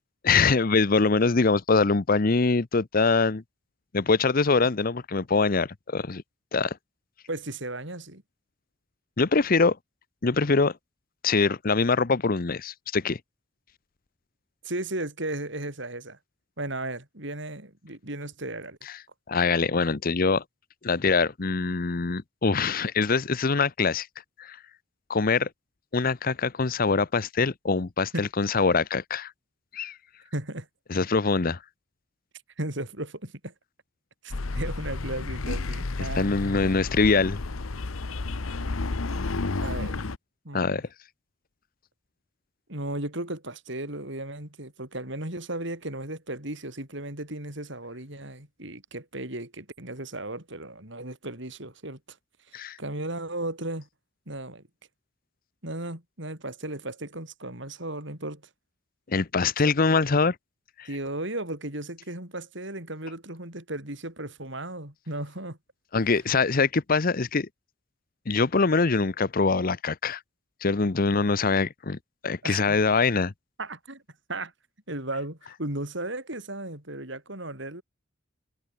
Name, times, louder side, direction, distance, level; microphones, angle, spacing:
voice 1, 0.2-3.4 3.9-6.2 6.5-6.8 9.2-9.8 10.2-10.7 11.2-13.2 19.3-20.4 20.8-24.1 24.4-24.6 25.1-25.5 25.9-29.3 29.7-30.0 30.9-31.6 36.0-37.4 40.5-40.9 52.5-52.8 59.1-60.4 60.8-60.9 65.9-67.5 68.3-70.2 70.6-72.0 72.2-73.3, left 4 dB, 45° left, 0.7 m, -23 dB
voice 2, 7.3-8.2 14.6-16.2 16.6-18.8 28.1-28.3 30.3-30.7 32.6-33.5 34.2-36.3 39.1-39.2 39.6-40.0 40.4-40.8 42.7-52.2 52.5-53.9 54.3-54.6 55.6-58.4 59.7-59.8 60.9-65.6 72.4-72.8 73.6-74.0 74.3-74.5 74.9-77.8, right 1 dB, 60° right, 6.2 m, -35 dB
sound 1, 34.3-40.2, left 3 dB, 90° left, 1.0 m, -31 dB
head